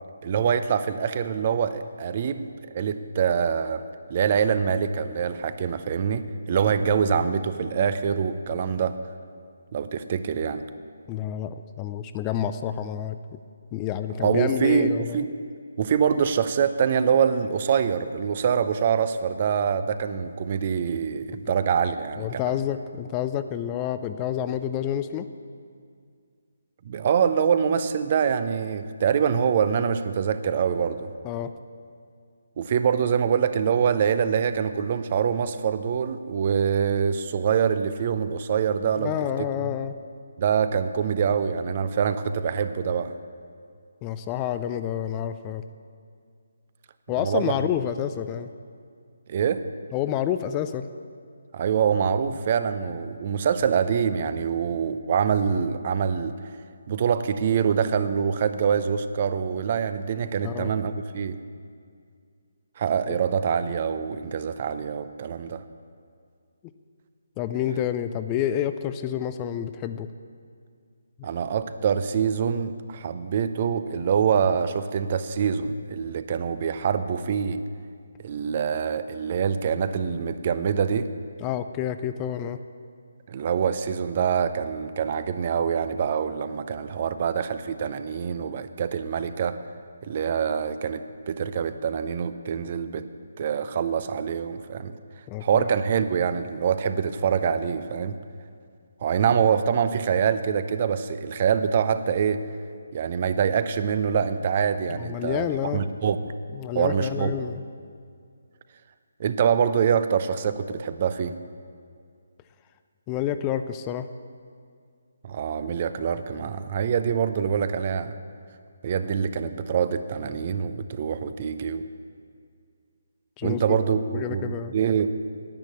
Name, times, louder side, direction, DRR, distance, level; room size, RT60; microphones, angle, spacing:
voice 1, 0.2-2.5 2.7-3.8 4.1-9.0 9.7-10.6 14.2-15.3 15.8-22.6 26.8-31.1 32.6-39.1 40.4-43.1 47.2-47.6 49.3-49.6 51.5-56.3 56.9-61.4 62.8-65.6 71.2-77.6 78.2-81.1 83.3-89.6 90.0-93.0 93.4-95.0 95.4-98.2 99.0-102.4 102.9-106.2 106.7-107.4 109.2-111.3 115.2-118.1 118.8-121.8 123.4-125.2, right 7 dB, 40° right, 12 dB, 0.6 m, -25 dB
voice 2, 11.1-13.4 13.7-15.2 22.2-25.3 31.2-31.5 39.0-40.0 44.0-45.6 47.1-48.5 49.9-50.9 60.4-60.7 63.1-63.2 67.4-70.1 81.4-82.6 95.3-95.7 104.9-105.8 106.5-107.6 113.1-114.1 123.4-124.7, left 10 dB, 20° left, 10 dB, 0.4 m, -29 dB
10.5 x 9.0 x 8.4 m, 2.2 s
figure-of-eight pair, 150°, 0 cm